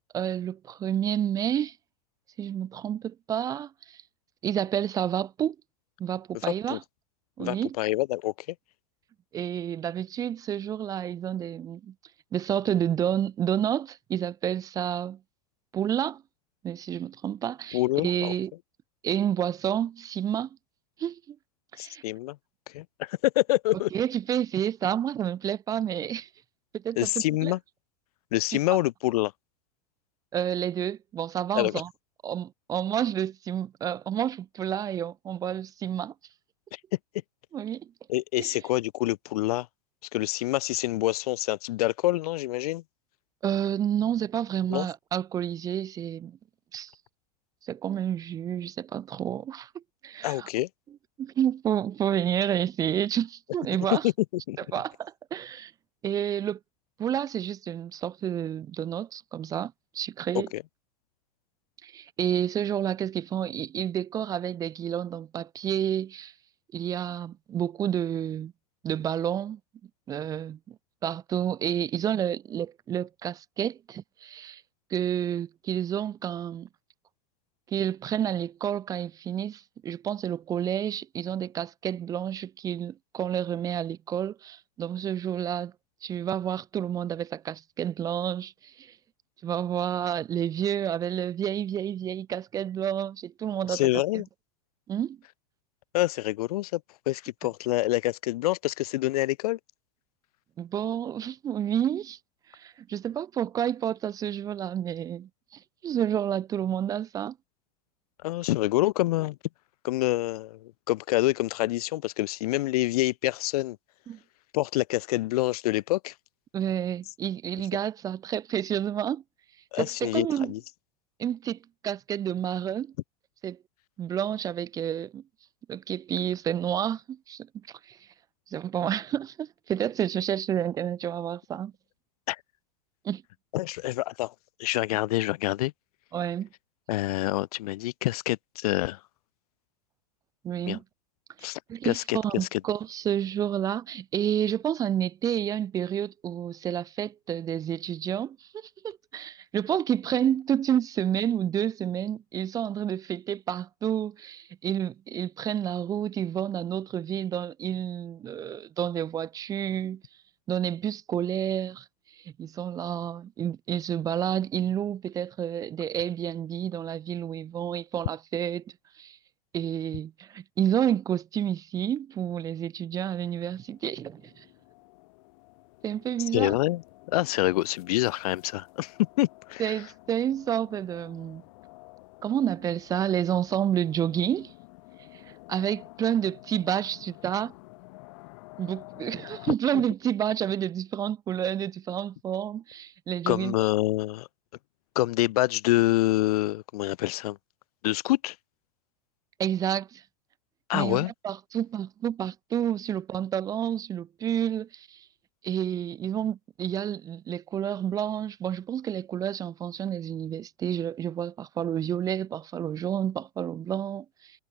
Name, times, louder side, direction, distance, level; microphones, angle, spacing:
voice 1, 0.1-1.7 2.4-4.0 4.4-5.6 6.0-6.8 7.4-7.8 9.3-11.9 12.3-15.2 15.7-16.2 16.6-18.5 19.0-20.5 21.0-21.4 21.7-22.0 23.9-26.3 26.7-27.1 27.4-27.5 30.3-31.9 32.2-36.1 37.5-37.9 38.4-38.5 43.4-46.4 46.7-46.9 47.6-50.5 51.2-54.1 54.7-55.7 56.0-56.6 57.0-60.5 61.8-66.3 66.7-68.5 68.8-69.6 70.1-70.8 71.0-74.6 74.9-76.7 77.7-85.7 86.0-88.9 89.4-93.9 94.9-95.2 100.6-102.2 102.5-107.4 114.1-114.2 116.5-119.2 119.8-120.5 121.2-122.9 123.4-123.6 124.0-125.2 125.7-127.5 127.9-128.0 128.5-131.7 133.0-133.2 136.1-136.5 140.4-140.8 141.4-160.0 160.5-161.8 162.2-168.6 169.0-169.2 169.5-174.4 175.8-176.6 179.6-181.4 182.2-184.5 185.1-187.5 188.6-193.5 199.4-200.0 200.7-205.0 205.4-214.3, right 10 dB, 20° right, 0.5 m, -30 dB
voice 2, 7.4-8.3 17.7-18.3 21.8-22.4 22.7-23.9 27.0-27.6 28.3-29.3 31.5-31.8 36.7-36.8 38.1-39.7 40.1-42.8 44.7-44.9 50.2-50.7 54.0-54.1 54.5-54.6 60.5-60.6 93.7-94.3 95.9-96.8 97.1-99.6 108.2-109.4 109.8-113.8 114.5-116.1 119.7-120.6 132.3-132.4 133.5-134.3 134.6-135.7 136.9-139.0 140.7-140.8 141.4-142.6 176.3-176.8 177.1-178.9 179.2-179.7 189.5-189.8 193.3-194.3 195.0-197.4 197.8-198.4 200.7-201.1, left 17 dB, 75° left, 0.5 m, -26 dB
sound 1, 173.3-189.5, left 24 dB, 55° left, 5.3 m, -51 dB
supercardioid pair, 150°, 19 cm